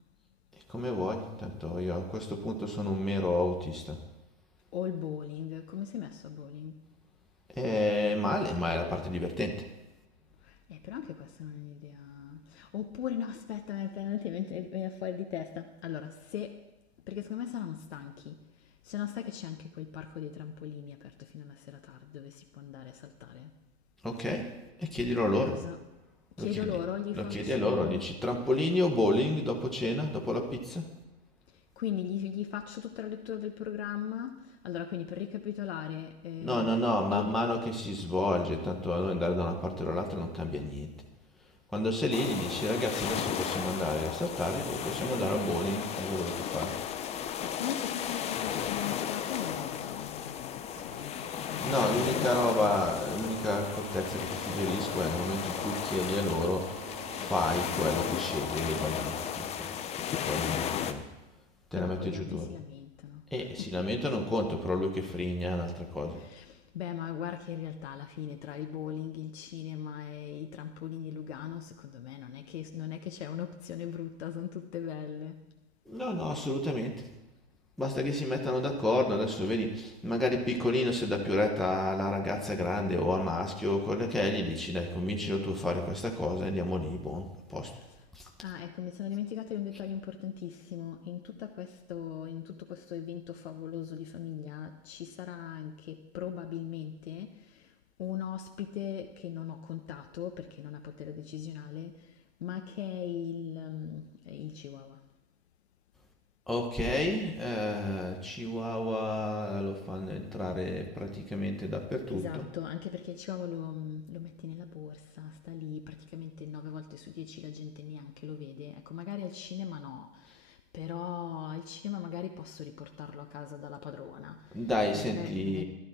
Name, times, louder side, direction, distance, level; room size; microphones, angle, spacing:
voice 1, 0.7-4.0 7.6-9.7 24.0-24.5 24.8-25.6 26.4-26.7 27.2-30.9 36.4-40.9 41.7-46.8 51.6-56.8 57.1-59.7 60.3-61.0 61.7-62.5 63.3-66.2 75.9-77.1 77.8-87.7 88.1-88.3 106.5-112.4 124.5-125.6, left 1 dB, ahead, 1.6 m, -31 dB
voice 2, 4.7-6.8 10.4-16.6 17.1-18.4 18.8-23.5 25.5-25.8 26.4-28.0 31.8-36.7 37.1-37.4 47.4-52.7 61.7-63.9 66.1-75.4 88.4-97.7 98.0-105.0 112.1-125.6, left 10 dB, 75° left, 1.2 m, -39 dB
sound 1, 42.1-60.9, left 9 dB, 20° left, 0.8 m, -35 dB
sound 2, 49.2-59.9 61.3-61.4, right 4 dB, 35° right, 4.1 m, -47 dB
17.0 x 12.5 x 4.5 m
hypercardioid pair, 130°, 33 cm